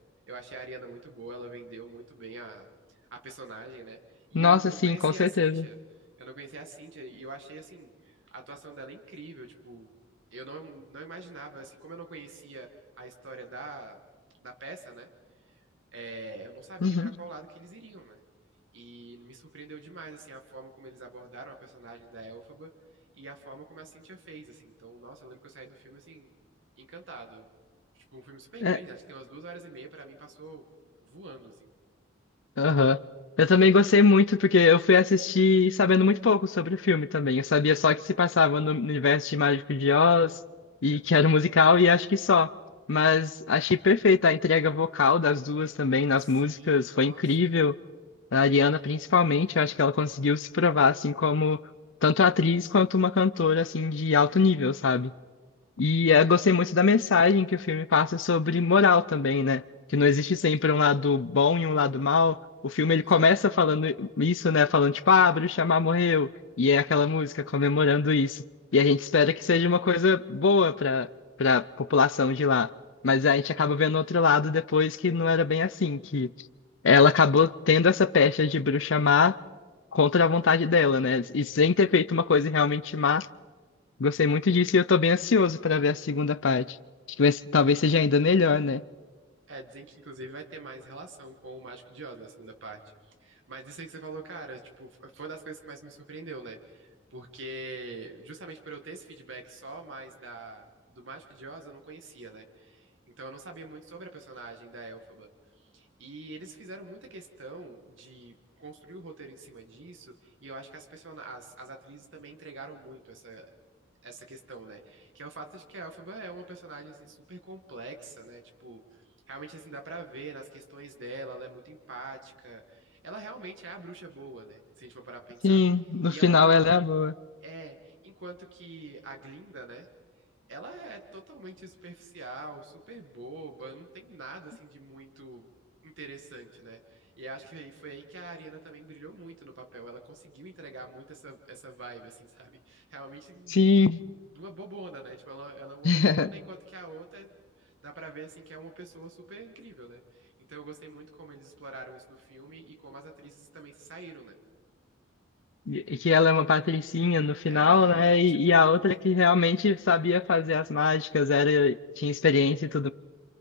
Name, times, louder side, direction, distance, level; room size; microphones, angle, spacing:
voice 1, 0.3-2.7 3.1-5.8 6.2-9.9 10.3-14.0 14.4-15.1 15.9-18.2 18.7-22.7 23.1-26.3 26.8-27.5 27.9-30.7 31.0-31.7 37.9-38.0 40.9-41.3 46.2-47.6 56.1-56.3 63.0-63.3 89.5-105.3 105.6-113.5 114.0-125.6 126.1-126.7 127.4-129.9 130.5-135.5 135.8-143.7 144.4-147.3 147.6-154.4 157.5-158.7, right 2 dB, 90° right, 1.8 m, -44 dB
voice 2, 4.3-5.7 16.8-17.1 28.6-28.8 32.6-33.0 33.4-40.3 40.8-42.5 42.9-47.8 48.3-51.6 52.0-55.1 55.8-59.6 59.9-62.4 62.6-66.3 66.6-68.4 68.7-71.1 71.4-72.7 73.0-76.3 76.8-79.4 79.9-83.3 84.0-86.8 87.2-88.8 125.4-127.1 143.5-144.0 145.8-146.3 155.7-162.9, left 5 dB, 85° left, 0.6 m, -22 dB
27.5 x 27.0 x 5.4 m
head